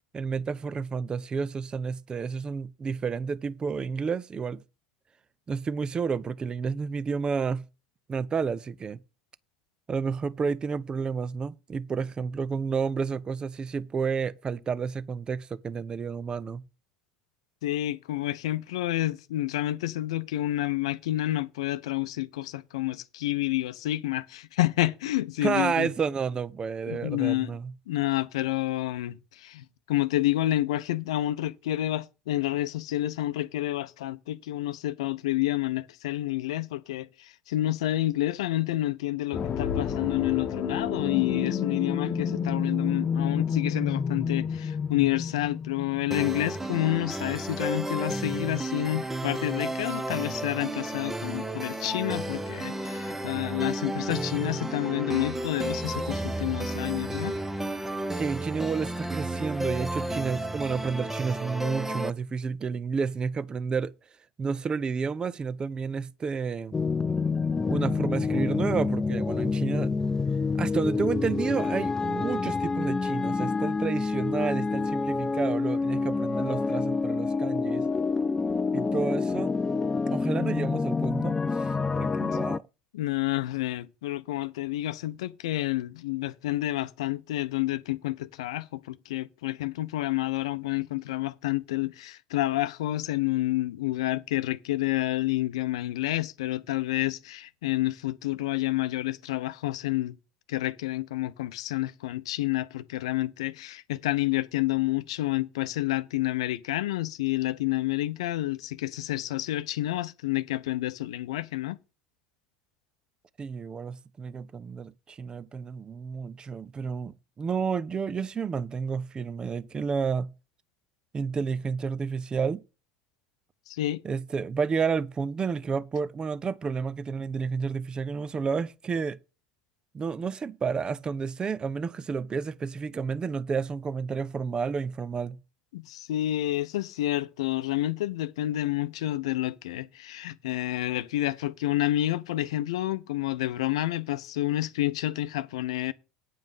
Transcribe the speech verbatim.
El metáfora fantasioso usan este, eso es un diferente tipo de inglés. Igual no estoy muy seguro porque el inglés no es mi idioma natal, así que a lo mejor por ahí tiene problemas, ¿no? Y por ejemplo, con nombres o cosas así sí puede faltar de ese contexto que entendería un humano. Sí, como ejemplo, es realmente siento que una máquina no puede traducir cosas como Skibidi o Sigma. Sí, Ah, porque eso no, no puede, de verdad, no, no. no, pero mm, como te digo, el lenguaje aún requiere, bas- en las redes sociales aún requiere bastante que uno sepa otro idioma, en especial en inglés, porque si uno sabe inglés realmente no entiende lo que está pasando en el otro lado y es un idioma que se está volviendo, m- aún sigue siendo bastante universal, pero el inglés como uno no sabe si realmente va a seguir así en un par de décadas, tal vez sea reemplazado como por el chino, porque ah, las empresas chinas se están volviendo muy poderosas estos últimos años, ¿no? Sí, China igual está creciendo y de hecho China es, bueno, aprender chino es mucho más difícil que el inglés. Tienes que aprender no solo el idioma, sino también este, una forma de escribir nueva, porque bueno, en China, hasta donde tengo entendido, hay muchos tipos de chino. O sea, está el tradicional, está el simplificado, luego tienes que aprender los trazos para los kanjis y todo eso. Ojalá no lleguemos al punto, porque no. No, eh, pero como te digo, siento que el- depende bastante de dónde te encuentres trabajo, porque, por ejemplo, un programador aún puede encontrar bastante el- trabajos en un lugar que requiere el idioma inglés, pero tal vez en el futuro haya mayores trabajos en que requieren como conversaciones con China, porque realmente están invirtiendo mucho en países latinoamericanos y en Latinoamérica, si quieres ser socio chino, vas a tener que aprender su lenguaje, ¿no? Sí, igual vas a tener que aprender chino, depende mucho, pero no, yo, yo sí me mantengo firme de que la inteligencia artificial Sí. este, va a llegar al punto en el que va a poder... Bueno, otro problema que tiene la inteligencia artificial que no hemos hablado es que no, no se para hasta donde esté, a menos que se lo pidas específicamente, no te das un comentario formal o informal. Sí, eso es cierto. Realmente depende mucho de lo que eh, le pidas, porque un amigo, por ejemplo, como de broma, me pasó un screenshot en japonés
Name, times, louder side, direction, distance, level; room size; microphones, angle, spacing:
voice 1, 0.1-4.6 5.5-7.6 8.1-9.0 9.9-16.6 25.4-27.7 58.1-63.9 64.4-66.8 67.7-69.9 70.6-77.9 78.7-79.5 80.1-82.6 113.4-120.3 121.1-122.6 124.0-129.2 129.9-135.4, right 5 dB, 30° right, 0.6 m, -30 dB
voice 2, 17.6-25.9 26.9-27.5 27.9-57.4 82.2-82.4 82.9-100.1 100.5-111.8 123.7-124.0 135.7-145.9, left 15 dB, 75° left, 0.6 m, -29 dB
sound 1, 39.3-47.1, left 6 dB, 40° left, 1.0 m, -30 dB
sound 2, 46.1-62.1, right 1 dB, 10° right, 0.9 m, -32 dB
sound 3, 66.7-82.6, left 4 dB, 20° left, 0.5 m, -27 dB
9.4 x 5.3 x 8.0 m
hypercardioid pair, 70°, 3 cm